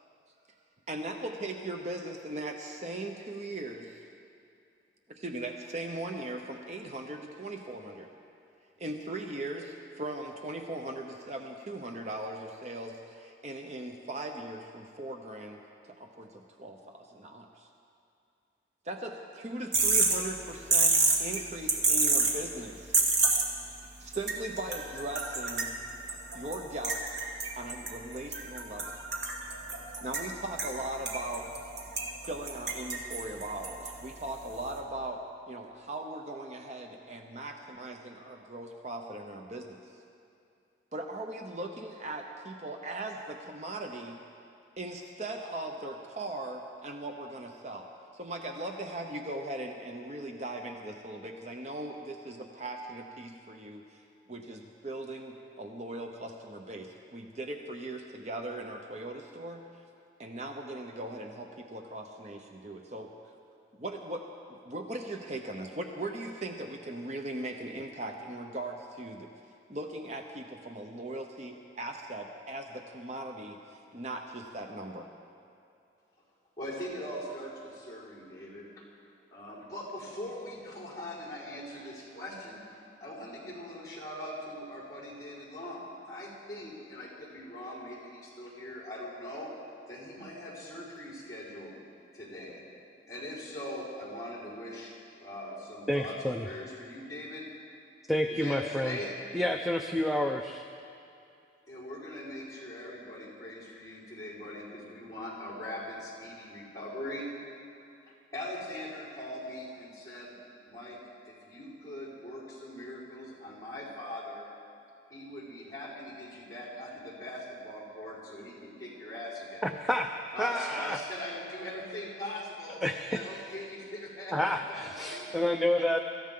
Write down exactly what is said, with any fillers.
And that will take your business in that same two years, excuse me, that same one year from eight hundred to twenty-four hundred. In three years, from twenty-four hundred to seventy-two hundred dollars of sales, and in five years, from four grand to upwards of twelve thousand dollars. That's a two to three hundred percent increase in your business simply by addressing your guests on a relational level. Now, we talk a lot about filling our inventory of hours. We talk a lot about, you know, how we're going ahead and maximizing our gross profit in our business. But are we looking at people as the commodity instead of their car and what we're going to sell? So, Mike, I'd love to have you go ahead and, and really dive into this a little bit, because I know this is a passionate piece for you, which is building a loyal customer base. We did it for years together in our Toyota store, and now we're getting to go ahead and help people across the nation do it. So what what what is your take on this? What, where do you think that we can really make an impact in regards to the, looking at people from a loyalty asset as the commodity, not just that number? Well, I think it all starts with serving, David. Um, but before we go on and I answer this question, I wanted to give a little shout out to our buddy David Long. I think, and I could be wrong, maybe he's still here, I don't know, that he might have surgery scheduled today. And if so, I wanted to wish uh, some Thanks, prayers for you, David. Thank you, my friend. Today? Yeah, it's in a few hours. Yeah, we're going to make sure everybody prays for you today, buddy, because we want a rapid, speedy recovery. Alexander called me and said, Mike, if you could work some miracles on my father, he would be happy to get you back onto the basketball court so he can kick your ass again. uh, so I said I would do everything possible to help get you there. And I know that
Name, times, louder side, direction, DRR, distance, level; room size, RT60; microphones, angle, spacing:
voice 1, 0.9-4.0 5.1-8.1 8.8-15.6 15.8-17.7 18.8-23.1 24.0-25.8 26.3-27.2 27.6-29.0 30.0-31.5 32.2-39.8 40.9-44.2 44.8-47.9 48.1-54.0 54.3-59.6 60.2-63.1 63.8-69.3 69.7-75.1, right 1 dB, 40° right, 3 dB, 0.8 m, -39 dB
sound 1, 19.7-34.8, right 3 dB, 75° right, 2.1 m, -31 dB
voice 2, 76.6-78.8 79.3-82.6 83.0-89.5 89.9-91.8 92.1-92.6 93.1-94.9 95.2-97.5 98.3-99.2 101.7-107.3 108.3-110.4 110.7-114.5 115.1-119.7 120.3-122.8 123.1-125.3, left 1 dB, 20° left, -9 dB, 4.7 m, -41 dB
voice 3, 95.9-96.4 98.1-99.0 99.3-100.7 119.6-121.0 122.8-123.2 124.3-126.0, left 1 dB, ahead, 4 dB, 0.4 m, -29 dB
25.0 x 14.5 x 3.8 m, 2.5 s
head